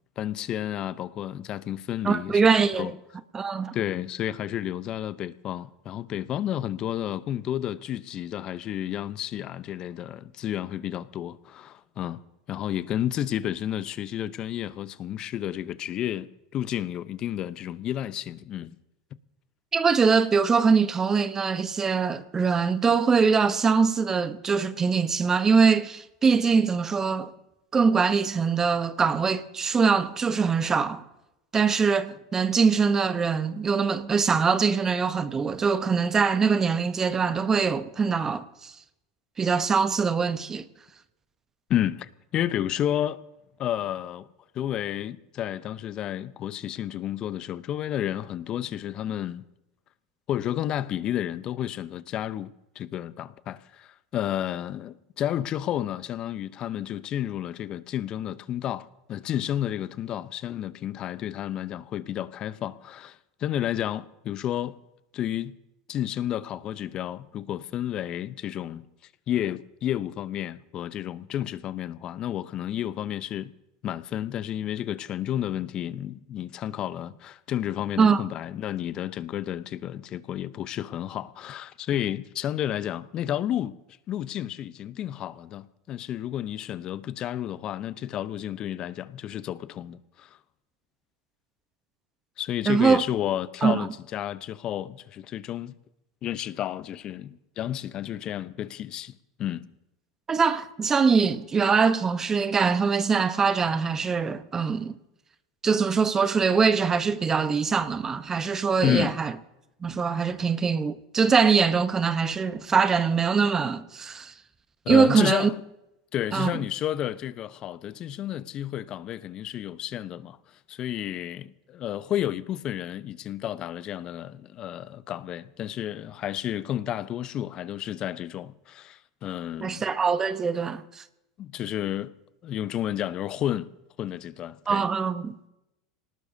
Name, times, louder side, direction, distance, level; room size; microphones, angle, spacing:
voice 1, 0.2-2.9 3.7-12.2 12.5-18.7 41.7-43.2 43.6-44.3 44.5-49.4 50.3-64.8 65.1-65.6 65.9-68.9 69.3-73.5 73.8-83.8 84.1-90.4 92.4-95.7 96.2-99.7 108.8-109.2 114.8-115.6 116.1-120.4 120.7-129.8 131.4-132.1 132.4-133.7 134.0-134.8, left 11 dB, 40° left, 0.8 m, -31 dB
voice 2, 2.0-2.9 3.3-3.7 19.7-27.3 27.7-31.0 31.5-38.7 39.4-40.7 78.0-78.2 92.7-93.0 93.6-93.9 100.3-105.0 105.6-109.3 109.8-114.3 114.9-115.5 116.3-116.6 129.6-131.0 134.7-135.3, right 5 dB, 25° right, 0.9 m, -23 dB
25.0 x 18.5 x 2.7 m
hypercardioid pair, 85°, 2 cm